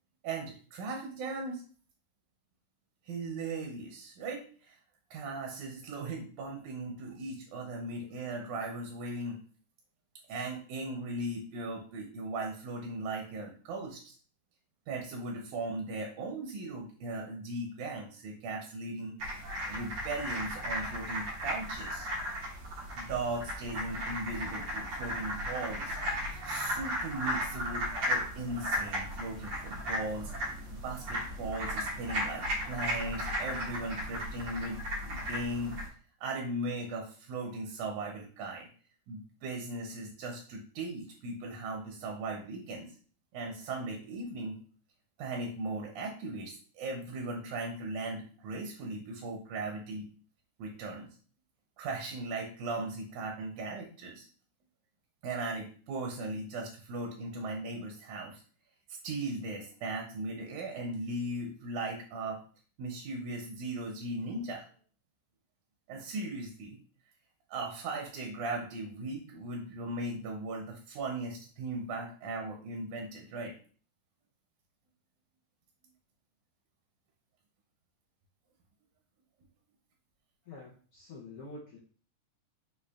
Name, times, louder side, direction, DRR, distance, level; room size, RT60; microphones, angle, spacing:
voice 1, 0.2-1.6 3.0-4.8 5.1-9.4 10.3-14.2 14.9-19.2 19.7-22.1 23.0-30.3 30.7-35.7 36.2-38.7 39.1-43.0 43.3-44.6 45.2-50.1 50.6-51.1 51.8-54.3 55.2-58.4 59.0-62.4 62.8-64.7 65.9-66.8 67.5-73.5, right 2 dB, 80° right, 1 dB, 2.1 m, -38 dB
sound 1, 19.2-35.9, equal, 50° right, 1.5 m, -35 dB
voice 2, 80.5-81.8, left 2 dB, 75° left, -3 dB, 1.3 m, -47 dB
5.1 x 4.2 x 2.4 m, 0.43 s
omnidirectional pair, 3.5 m